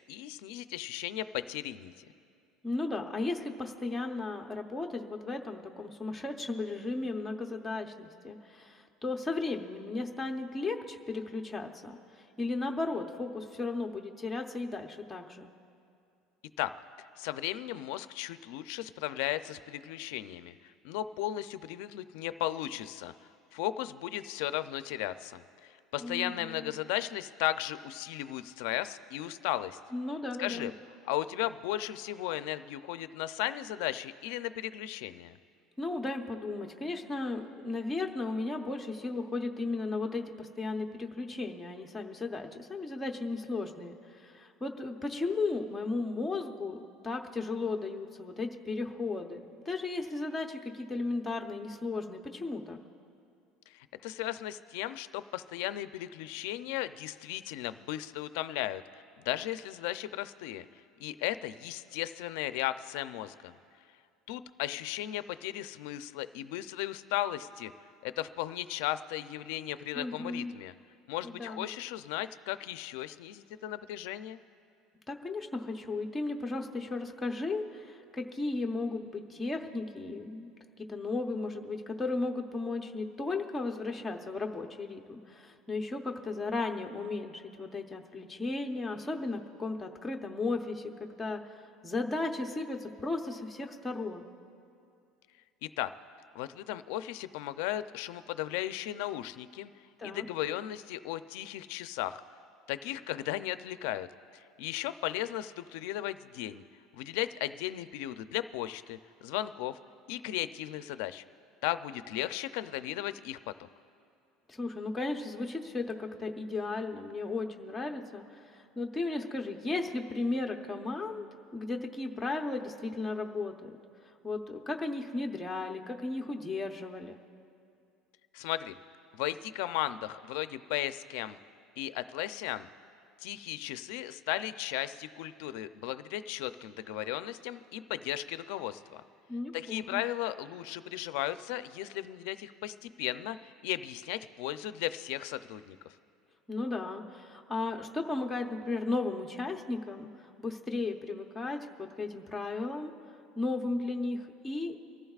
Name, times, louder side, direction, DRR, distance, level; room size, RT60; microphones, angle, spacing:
voice 1, 0.1-1.9 16.6-16.7 17.2-20.6 20.8-23.1 23.5-29.8 30.4-30.7 31.0-35.4 53.7-60.7 61.0-63.6 64.3-67.7 68.0-70.7 71.1-74.4 95.6-95.9 96.3-99.7 100.0-102.2 102.7-104.1 104.3-106.6 106.9-109.0 109.2-109.8 110.1-111.2 111.6-113.7 128.3-128.8 129.1-131.4 131.8-132.7 133.2-139.0 139.5-145.8, left 14 dB, 75° left, 12 dB, 0.5 m, -36 dB
voice 2, 2.6-12.0 12.4-15.5 26.0-26.7 29.9-30.7 35.8-52.8 69.9-70.5 71.2-71.7 75.1-80.5 80.9-90.9 91.2-94.3 100.0-100.3 114.5-121.3 121.5-123.8 124.2-127.2 139.3-140.0 146.5-150.1 150.4-152.9 153.4-154.8, left 3 dB, 10° left, 1 dB, 0.8 m, -35 dB
25.0 x 15.0 x 2.4 m, 2.5 s
cardioid pair, 175°, 0 cm